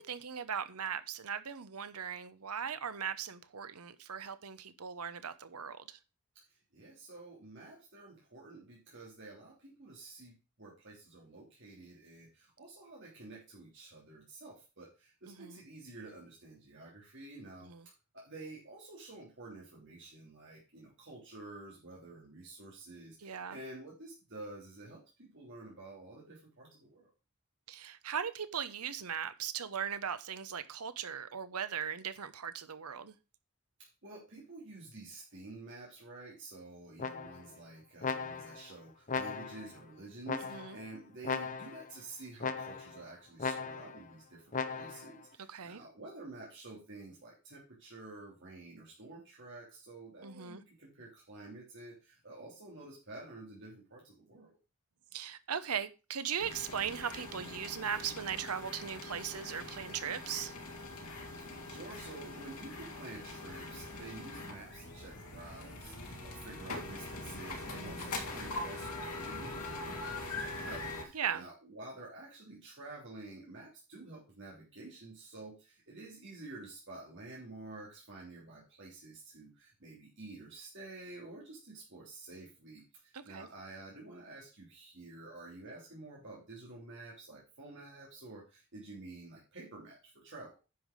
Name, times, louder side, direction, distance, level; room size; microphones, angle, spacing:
voice 1, 0.0-6.0 15.3-15.6 17.6-17.9 23.2-23.6 27.7-33.1 40.4-40.8 45.5-45.8 50.2-50.6 55.1-60.5 67.7-68.1 71.1-71.4 83.1-83.5, right 8 dB, 85° right, 0.9 m, -39 dB
voice 2, 6.7-17.7 18.1-27.1 33.8-54.6 61.4-90.5, right 2 dB, 55° right, 3.3 m, -50 dB
sound 1, 37.0-37.5 38.0-38.7 39.1-39.7 40.3-40.8 41.2-41.9 42.4-43.0 43.4-44.0 44.5-45.1, left 5 dB, 35° left, 0.8 m, -37 dB
sound 2, 56.4-71.0, left 2 dB, 85° left, 2.6 m, -43 dB
10.0 x 5.7 x 5.1 m
head